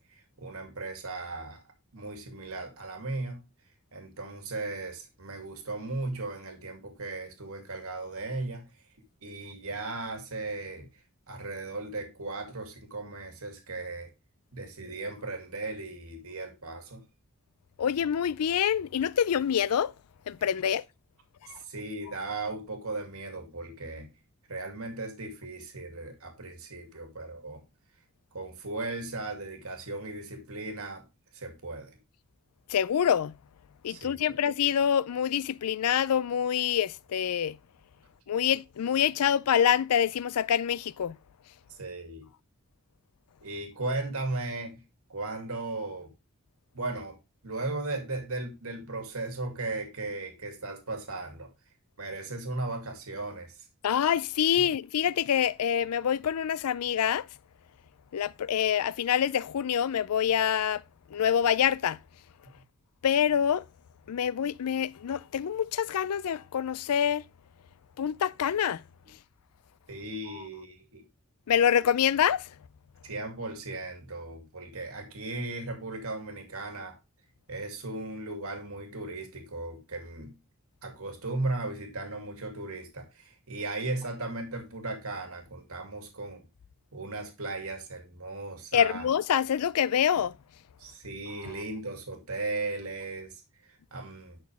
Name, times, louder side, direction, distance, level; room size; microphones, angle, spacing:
voice 1, 0.0-1.6 1.9-3.4 3.9-8.7 9.2-10.9 11.3-14.1 14.5-17.0 21.6-24.1 24.5-27.6 28.3-31.0 31.3-32.0 33.9-34.4 41.7-42.3 43.4-44.8 45.1-46.1 46.7-47.2 47.4-51.5 52.0-53.5 54.6-54.7 69.9-71.0 73.0-77.0 77.5-80.4 80.8-86.4 86.9-89.1 90.8-94.4, right 2 dB, 75° right, 2.5 m, -37 dB
voice 2, 17.8-19.9 20.3-20.8 32.7-33.3 33.8-37.6 38.3-41.2 53.8-57.3 58.1-60.8 61.1-62.0 63.0-63.6 64.1-67.2 68.0-68.8 71.5-72.5 88.7-90.3, left 9 dB, 90° left, 0.4 m, -26 dB
10.5 x 6.3 x 3.4 m
head